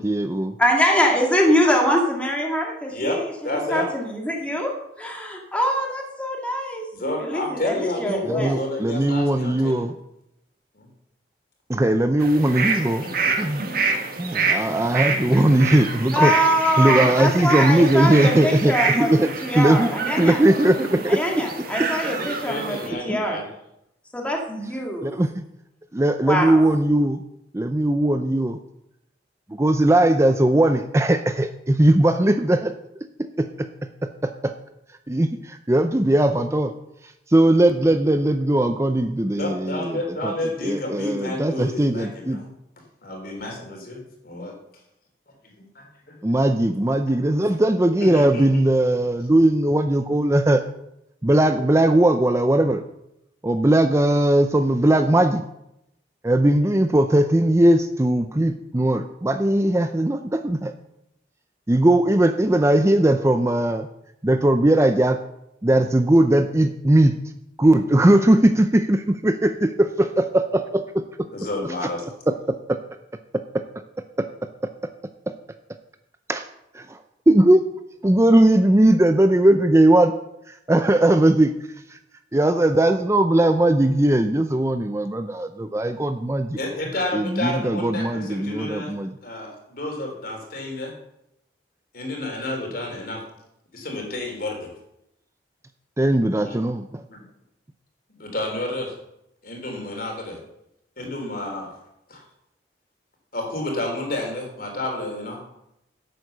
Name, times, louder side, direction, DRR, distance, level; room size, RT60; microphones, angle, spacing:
voice 1, 0.0-0.5 8.2-9.9 11.7-13.1 13.4-13.6 14.2-16.3 16.8-19.9 20.2-21.2 23.1-23.2 25.0-25.3 25.9-27.2 27.5-28.6 29.5-32.7 33.4-33.7 34.2-34.5 35.1-36.7 37.0-40.0 40.2-40.3 40.6-42.4 46.2-50.6 51.2-52.8 53.4-55.4 56.2-60.7 61.7-63.9 64.2-65.2 65.6-67.1 67.6-70.8 75.3-75.4 76.3-76.5 76.7-77.0 77.3-77.6 78.0-80.1 80.5-81.5 81.9-82.0 82.3-86.6 87.1-89.1 96.0-97.0, right 1 dB, 15° right, 8 dB, 0.5 m, -19 dB
voice 2, 0.6-3.2 3.7-4.7 5.0-6.9 7.2-8.6 16.1-20.4 21.1-23.4 24.1-25.1 26.3-26.6, equal, 5° left, 0 dB, 2.0 m, -23 dB
voice 3, 3.4-3.9 6.9-9.9 10.7-10.9 13.0-13.5 15.3-15.6 16.9-17.8 22.0-23.5 39.3-42.5 43.0-44.5 45.7-46.2 48.0-48.6 71.3-72.0 86.6-88.9 89.2-90.9 91.9-93.2 93.7-94.7 96.4-96.6 97.1-97.2 98.2-98.9 99.4-100.4 101.0-101.7 102.1-102.2 103.3-105.4, left 1 dB, 55° left, 2 dB, 3.5 m, -30 dB
sound 1, 12.2-22.9, right 4 dB, 55° right, 1.6 m, -27 dB
11.0 x 8.5 x 6.7 m, 0.82 s
head